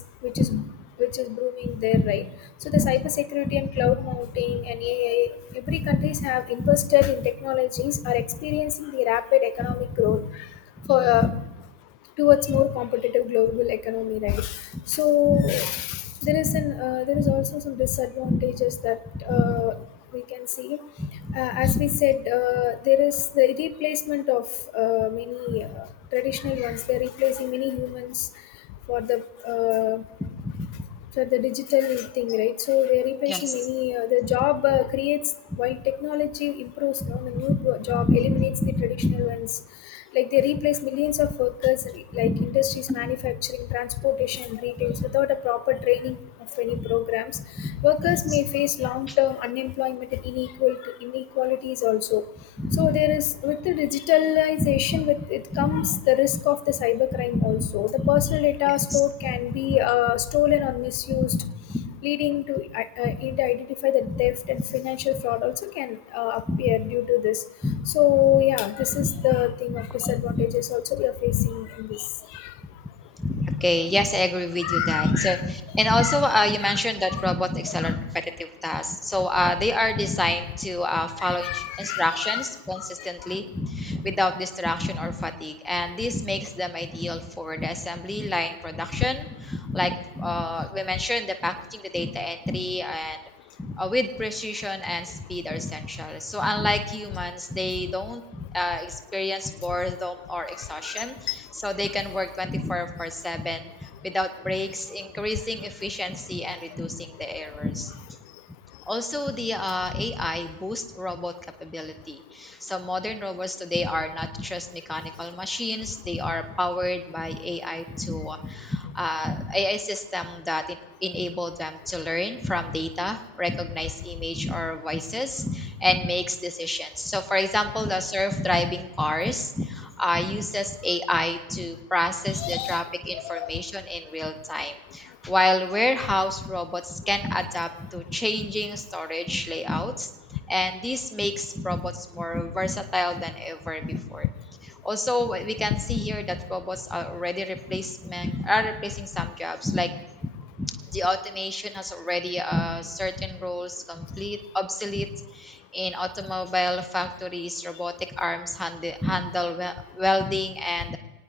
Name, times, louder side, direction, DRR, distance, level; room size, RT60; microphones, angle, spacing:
voice 1, 0.2-0.6 1.0-2.2 2.6-3.0 3.3-10.2 10.9-11.3 12.2-14.6 14.9-19.7 20.1-20.8 21.3-24.4 24.7-25.9 26.1-28.1 28.9-30.0 31.2-35.2 35.6-38.5 38.8-39.5 40.1-46.2 46.6-47.3 47.8-52.2 52.8-61.3 62.0-67.4 67.9-72.0 74.6-75.4 76.0-76.2 77.8-77.9 81.2-82.4 82.8-82.9 89.0-89.1 90.9-91.0 100.8-101.0 101.3-101.4 132.4-132.8 133.1-133.5 149.2-149.3, left 16 dB, 45° left, 16 dB, 0.7 m, -24 dB
voice 2, 1.6-2.1 2.7-2.9 3.4-3.9 4.5-4.6 5.7-6.3 6.6-6.8 8.0-8.4 9.6-9.7 10.0-10.2 10.8-11.3 14.7-14.8 15.2-15.7 16.2-16.7 17.1-17.4 18.2-18.4 19.1-19.6 21.0-22.0 25.5-25.6 30.2-30.8 33.3-33.4 34.2-34.4 35.5-35.6 37.0-37.6 37.9-39.3 42.2-42.5 43.0-43.4 44.8-45.0 46.7-47.0 47.3-48.4 48.8-49.1 52.6-53.2 54.6-55.0 55.5-56.0 57.1-57.7 58.0-58.2 58.7-59.8 61.1-61.4 61.7-61.9 62.2-62.4 63.0-63.4 64.1-64.2 65.1-65.2 66.5-66.9 67.6-67.8 68.2-68.4 68.9-69.4 69.7-70.5 71.3-71.4 73.2-93.2 93.6-108.0 108.9-111.3 111.6-144.3 144.8-149.9 150.6-155.1 155.3-161.0, left 2 dB, 5° left, 7 dB, 1.5 m, -28 dB
25.0 x 18.5 x 2.7 m, 0.96 s
figure-of-eight pair, 90°, 0 cm